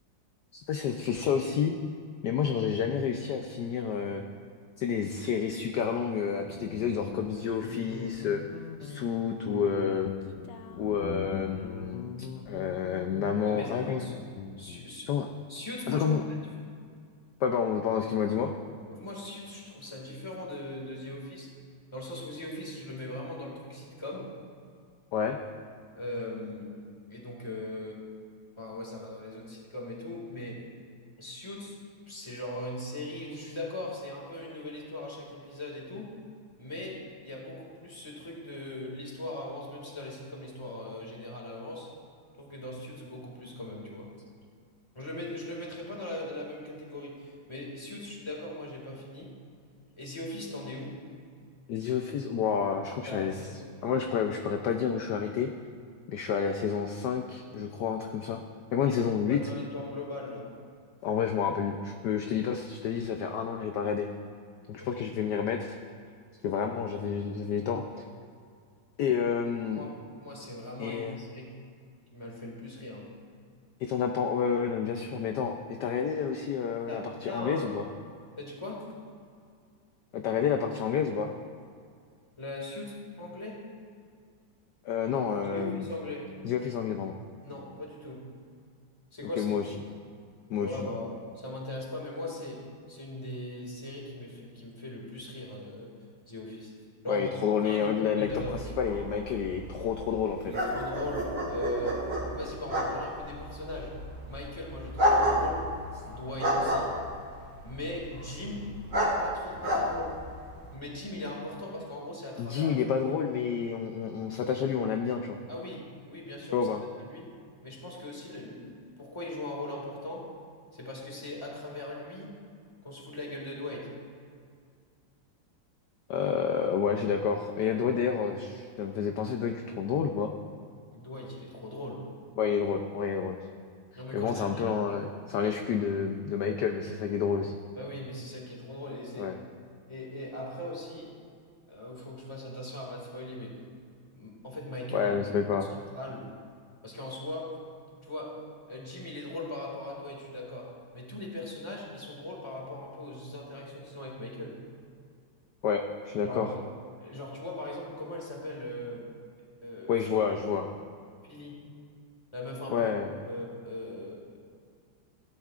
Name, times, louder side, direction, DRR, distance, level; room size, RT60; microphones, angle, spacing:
voice 1, 0.5-1.7 2.2-4.2 4.8-8.4 8.8-10.1 10.8-12.1 12.5-14.0 15.1-15.3 15.9-16.2 17.4-18.5 25.1-25.4 51.7-53.4 53.8-55.5 56.1-58.4 58.7-59.4 61.0-64.1 64.7-65.8 66.4-67.8 69.0-69.8 70.8-71.2 73.8-77.8 80.1-81.3 84.8-85.8 86.4-87.1 89.4-89.7 90.5-90.7 97.1-100.5 112.4-115.4 116.5-116.8 126.1-130.3 132.4-133.4 134.1-137.6 139.2-139.4 144.9-145.7 155.6-156.5 159.9-160.7 162.7-163.1, left 7 dB, 70° left, 4 dB, 1.1 m, -29 dB
Guitar, 6.4-14.9, left 7 dB, 85° left, 1.4 m, -41 dB
voice 2, 13.4-14.1 14.6-15.1 15.5-16.1 16.6-16.7 18.9-21.5 21.9-24.3 25.9-26.8 27.1-28.0 28.6-30.6 31.2-31.8 32.1-36.1 36.6-41.9 42.4-44.1 44.9-49.3 50.0-51.0 53.0-53.5 58.9-59.0 59.3-60.5 64.8-65.1 69.7-69.9 70.2-71.5 72.1-73.1 76.9-77.7 78.4-78.9 82.4-83.6 85.4-86.3 87.4-88.3 89.1-89.6 90.6-92.6 92.9-95.9 96.3-96.7 97.0-98.6 100.4-104.0 104.3-105.6 106.0-106.9 107.6-108.7 109.2-110.2 110.7-112.8 115.5-116.7 117.0-117.3 117.6-118.7 119.0-120.3 120.7-122.3 122.8-123.9 130.9-132.0 133.9-134.7 137.8-139.3 139.9-141.1 141.7-143.6 144.1-145.2 145.5-146.3 146.8-147.6 148.0-148.4 148.7-154.6 156.2-156.6 157.0-159.1 159.6-159.9 161.3-161.6 162.3-164.4, left 1 dB, 15° left, -2 dB, 2.0 m, -39 dB
sound 1, 98.2-110.8, equal, 55° right, 2.9 m, -31 dB
16.5 x 11.5 x 2.5 m, 2.2 s
omnidirectional pair, 2.1 m